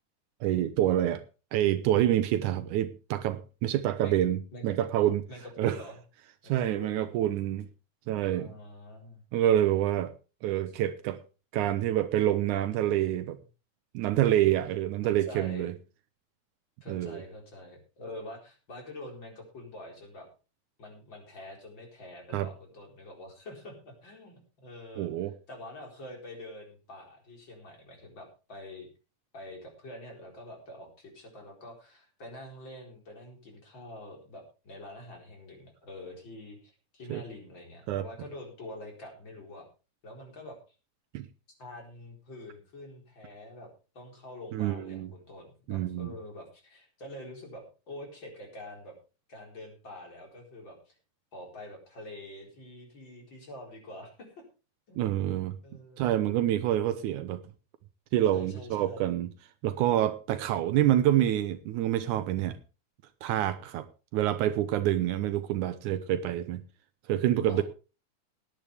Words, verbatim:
ไอตัวอะไรอะไอตัวที่มีพิษอะครับไอปลากระไม่ใช่ปลากระเบนแมงแมงแมงกะพรุนแมงกะเออพรุนเหรอใช่แมงกะพรุนใช่อ๋อมันก็เลยแบบว่าเออเข็ดกับการที่แบบไปลงน้ำทะเลแบบน้ำทะเลอ่ะเออน้ำทะเลเข้าใจเค็มเลยเออเข้าใจเข้าใจเออบาสบาสก็โดนแมงกะพรุนบ่อยจนแบบมันมันแพ้จนไม่แพ้ไปแล้วอ่ะคุณครับต้นนึกออกว่าเออโอ้โหแต่บาสอะเคยไปเดินป่าที่เชียงใหม่หมายถึงแบบไปไปกับเพื่อนเนี่ยแล้วก็แบบไปออกทริปใช่ปะแล้วก็ไปนั่งเล่นไปนั่งกินข้าวแบบในร้านอาหารแห่งหนึ่งอะเออที่ที่ใช่แม่ริมอะไรเงี้ยครับแล้วบาสก็โดนตัวอะไรกัดไม่รู้อ่ะแล้วมันก็แบบคันผื่นขึ้นแพ้แบบต้องเข้าโรงอืมพยาบาลเลยอะคุณต้นอืมแบบเออแบบ ก็เลยรู้สึกแบบโอ้ยเข็ดกับการแบบการเดินป่าแล้วก็คือแบบขอไปแบบทะเลที่ที่ที่ชอบดีกว่า เออ เใช่มันออก็มีข้อดีข้อเสียแบบที่เราใช่ไม่ใช่ใช่ชอบกันแล้วก็แต่เขานี่มันก็มีมันก็ไม่ชอบไปเนี่ยทากครับเวลาไปภูกระดึงเนี่ยไม่รู้คุณบาสเจอเคยไปไหมเคยขึ้นภูกระอ๋อดึง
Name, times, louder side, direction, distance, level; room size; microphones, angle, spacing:
voice 1, 0.4-1.2 1.5-5.2 5.6-5.8 6.4-7.7 8.1-8.5 9.3-10.1 10.4-11.2 11.5-13.4 13.9-15.7 16.9-17.2 22.3-22.5 25.0-25.3 37.1-37.2 37.9-38.0 41.1-41.3 44.5-45.1 45.7-46.1 55.0-55.6 56.0-57.4 58.1-59.3 59.6-62.6 63.2-63.9 64.1-66.6 67.1-67.6, right 12 dB, 80° right, 2.2 m, -27 dB
voice 2, 5.3-6.0 6.4-7.1 8.3-9.2 15.0-15.7 16.8-20.3 20.8-28.9 29.3-39.7 40.0-40.6 41.6-43.7 43.9-48.9 49.3-51.0 51.3-54.4 54.9-55.2 55.6-56.4 56.9-57.3 58.3-59.1 60.4-60.7 67.5-67.6, left 1 dB, 35° left, 4.9 m, -46 dB
17.5 x 10.5 x 3.4 m
omnidirectional pair, 3.5 m